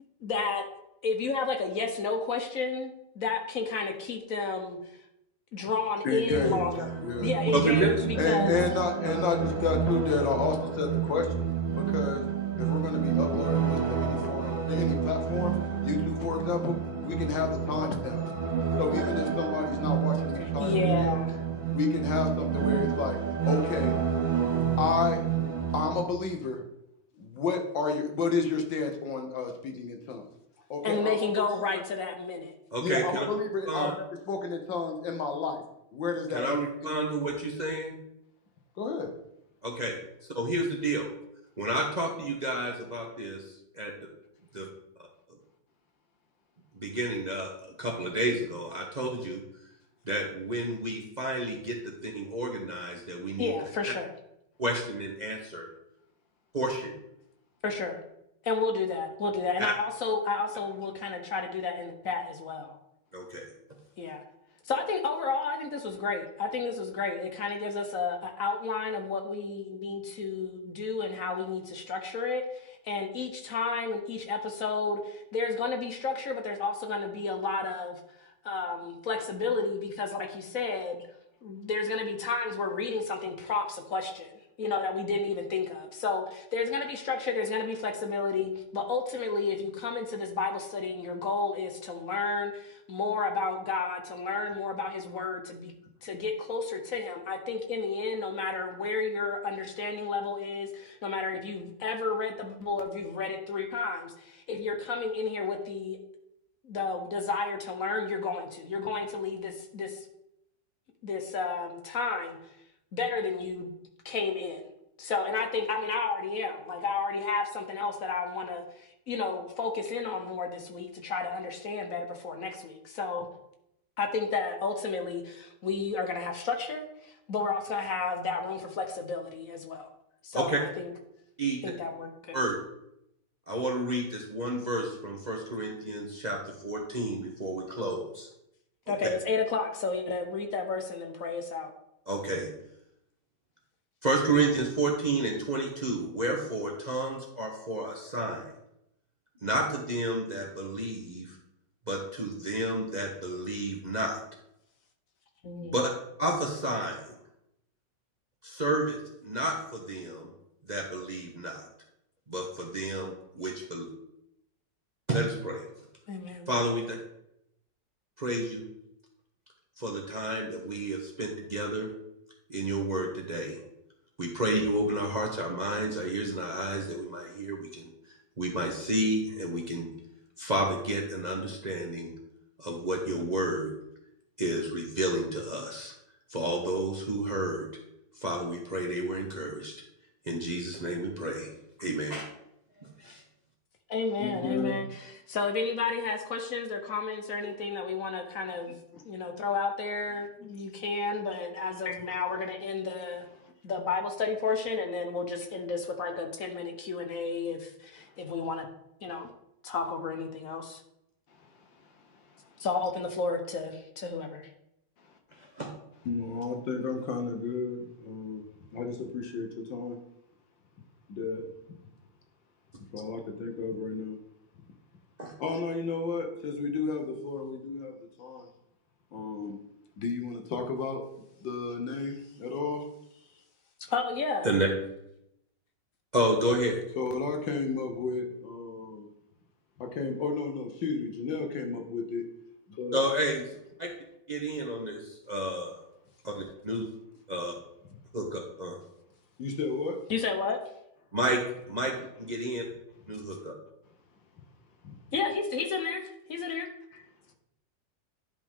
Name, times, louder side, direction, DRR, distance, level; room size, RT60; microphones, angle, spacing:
voice 1, 0.2-0.7 1.0-4.8 5.5-8.6 20.6-21.3 30.8-32.5 53.4-54.1 57.6-58.0 58.4-62.8 64.0-64.2 64.7-81.0 81.4-84.3 84.6-95.7 96.0-106.0 106.6-110.0 111.0-112.4 112.9-113.7 114.0-114.7 115.0-123.3 124.0-129.9 130.2-130.9 131.6-132.4 138.9-141.7 155.4-155.8 166.1-166.5 193.9-198.7 199.0-203.2 203.6-208.7 209.0-209.3 209.6-210.8 212.6-214.4 233.9-234.5 250.1-250.6 255.1-256.7, left 4 dB, 55° left, 5 dB, 1.2 m, -32 dB
voice 2, 6.0-6.7 7.0-7.3 8.2-11.5 11.8-12.3 12.6-18.2 18.8-21.2 21.7-23.2 23.5-24.0 24.8-26.7 27.2-30.3 30.7-31.2 31.5-31.8 32.8-36.7 38.8-39.1 194.2-194.8 197.4-197.6 198.9-199.0 201.9-202.2 203.4-203.5 211.3-211.4 211.8-211.9 216.1-218.4 218.7-220.0 221.1-221.5 222.7-224.2 225.4-228.5 229.1-229.6 230.0-231.0 231.4-232.9 237.0-239.1 239.8-242.3 242.7-243.0 249.4-250.0 254.8-255.0 256.9-257.0, left 5 dB, 80° left, 5 dB, 1.8 m, -32 dB
sound 1, 6.3-26.0, right 8 dB, 85° right, 2.7 m, -29 dB
voice 3, 7.5-7.9 32.7-33.2 33.7-33.9 36.3-38.0 39.6-40.0 40.3-41.1 41.6-43.9 44.5-44.6 46.8-49.4 50.0-53.5 54.6-55.7 56.5-56.9 59.6-59.7 63.1-63.5 130.3-130.6 131.4-131.6 132.3-132.5 133.5-138.3 142.1-142.5 144.0-148.4 149.4-151.4 151.9-154.2 155.6-155.9 156.2-157.1 158.4-160.3 160.7-161.7 162.3-163.8 165.1-165.6 166.5-167.0 168.2-168.6 169.8-171.9 172.5-173.6 174.2-177.9 178.4-179.9 180.4-182.1 182.6-183.7 184.4-185.9 186.3-187.7 188.2-189.7 190.3-191.5 191.8-192.3 192.8-193.2 215.6-215.7 225.2-225.3 234.4-234.7 236.1-236.8 242.9-243.4 243.8-243.9 244.3-245.7 246.2-246.9 247.3-247.5 248.1-248.8 251.1-251.4 251.7-252.6 253.1-253.5, right 1 dB, 30° right, 0 dB, 0.8 m, -31 dB
10.5 x 5.3 x 3.6 m, 0.79 s
omnidirectional pair, 2.0 m